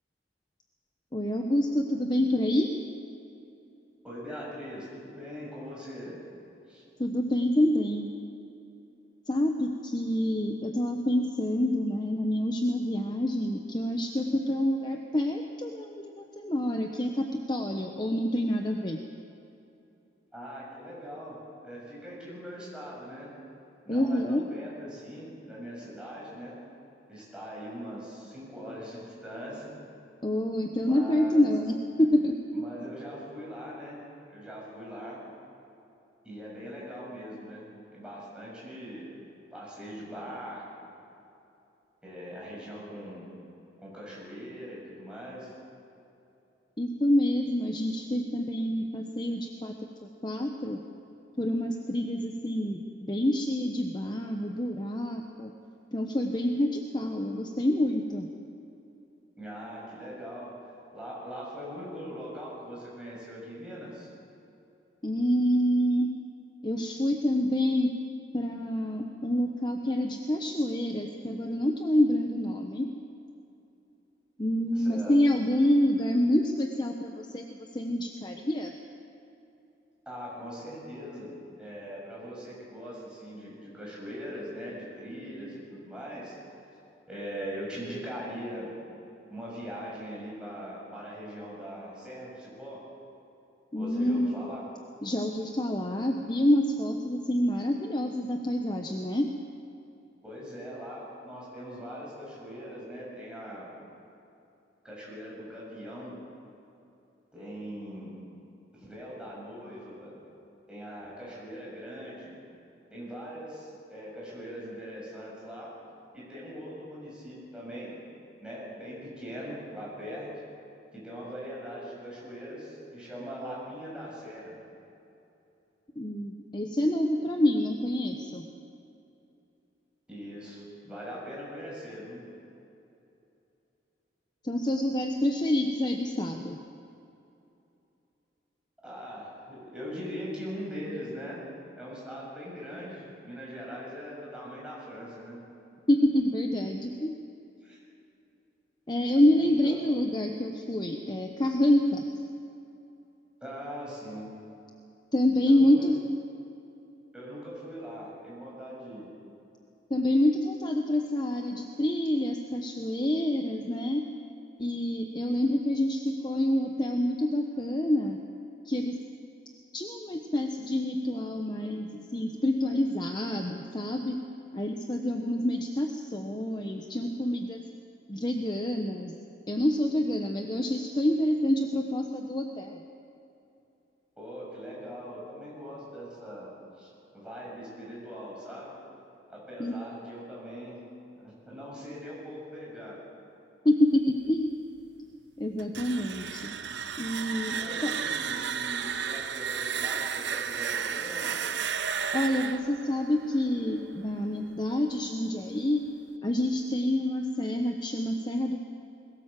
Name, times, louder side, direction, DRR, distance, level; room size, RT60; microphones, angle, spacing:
voice 1, 1.1-2.7 7.0-8.1 9.3-19.0 23.9-24.4 30.2-32.6 46.8-49.7 50.0-50.8 51.4-55.5 55.9-58.3 65.0-66.1 66.6-68.0 68.3-72.9 74.4-77.4 77.7-78.7 93.7-94.3 95.0-99.3 126.0-128.5 134.4-136.6 145.9-147.2 148.9-152.0 155.1-156.0 159.9-164.0 164.6-168.2 168.7-169.0 169.7-174.2 174.5-177.6 178.1-179.1 179.5-182.8 189.6-189.7 193.6-194.5 195.4-196.4 197.0-197.5 197.8-197.9 202.1-205.8 206.2-208.6, left 1 dB, 25° left, 3 dB, 0.9 m, -27 dB
voice 2, 4.0-6.2 6.7-6.8 20.3-23.3 23.8-26.6 27.1-29.8 30.8-31.5 32.5-34.0 34.3-35.2 36.2-39.1 39.5-40.9 42.0-43.3 43.8-45.5 59.4-64.1 74.7-75.1 80.1-86.4 87.1-88.7 89.3-92.8 93.7-94.6 100.2-103.7 104.8-106.2 107.3-108.1 108.7-110.2 110.7-112.4 112.9-115.7 116.1-118.0 118.4-120.3 120.9-124.5 130.1-132.2 138.8-141.4 141.7-145.4 147.6-147.8 149.4-149.8 153.4-154.3 155.3-155.9 157.1-159.1 184.2-186.5 186.8-188.7 189.3-190.8 191.1-193.0 197.5-201.4, equal, 5° right, -6 dB, 7.2 m, -41 dB
sound 1, 195.6-204.4, right 7 dB, 70° right, 0.8 m, -33 dB
21.0 x 17.5 x 7.5 m, 2.8 s
head